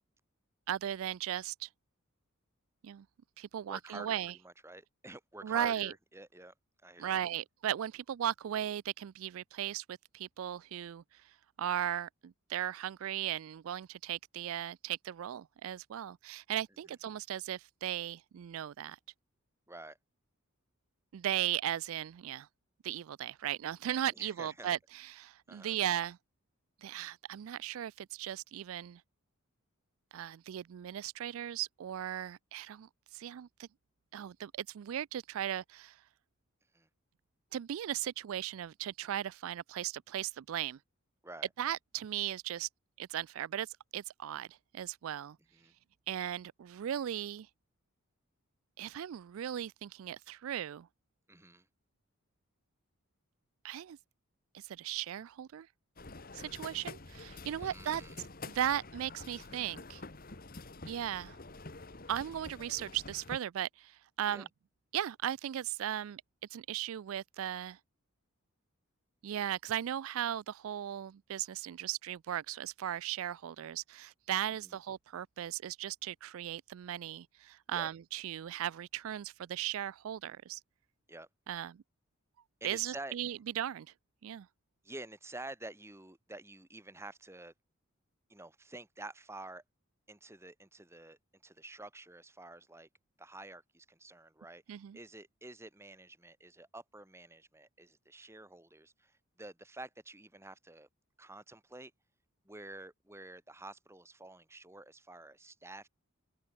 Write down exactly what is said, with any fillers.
other than just, you know, people Work walking harder pretty away. much, right? Work Right, harder. Yeah, yeah. I hear you. right. But when people walk away, they can be replaced with people who are they're hungry and willing to take the uh, take the role as well. And I think Mhm. it's almost as if they know that. Right. They as in, yeah, the evil they, right? No, they're not evil, but Uh-huh. the uh the, ah, I'm not sure if it's just even uh the administrators or I don't see I don't think oh, the, it's weird to try to Mhm. to be in a situation of to try to find a place to place the blame. Right. It that to me is just it's unfair, but it's it's odd as well. Mhm. And really, if I'm really thinking it through, Mhm. I think it's is it a shareholder situation? You know what? That's that makes me think. Yeah, I'm going to research this further, but um Yeah. yeah, I think it's um it's an issue with uh yeah, because I know how the whole business industry works as far as shareholders. That is the Mhm. whole purpose is just to create the money, Yep. um, to have returns for the shareholders. Yep. Um, And it's Business sad. be be darned. Yeah. Yeah, and it's sad that you that you even have to, you know, think that far into the into the into the structure as far as like the hierarchy is concerned, right? Mhm. Is it is it management? Is it upper management? Is it the shareholders? The the fact that you even have to contemplate where where the hospital is falling short as far as staff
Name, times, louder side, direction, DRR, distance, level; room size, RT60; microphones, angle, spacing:
voice 1, 0.7-1.7 2.8-3.0 3.4-4.3 5.4-5.9 7.0-19.0 21.1-22.5 22.8-26.2 26.8-29.0 30.1-33.7 34.1-36.0 37.5-40.8 41.6-42.7 43.0-45.4 46.1-47.5 48.8-50.9 53.6-54.0 54.5-55.7 56.3-58.0 58.5-60.0 60.9-61.4 62.1-64.5 64.9-66.2 66.5-67.8 69.2-80.6 81.5-81.8 82.6-83.9 84.2-84.5 94.7-95.0, right 11 dB, 70° right, 0.3 m, -37 dB
voice 2, 3.7-4.2 4.4-6.5 6.8-7.2 19.7-20.0 24.2-24.7 25.5-25.8 36.7-36.9 41.2-41.5 45.5-45.7 51.3-51.7 57.6-58.2 64.3-64.5 74.6-74.8 77.7-77.9 81.1-81.3 82.6-83.2 84.8-87.5 88.3-89.6 90.1-92.9 93.2-100.9 101.2-101.9 102.5-105.9, right 2 dB, 10° right, 1.9 m, -49 dB
sound 1, 56.0-63.4, left 3 dB, 40° left, 1.8 m, -48 dB
open air
head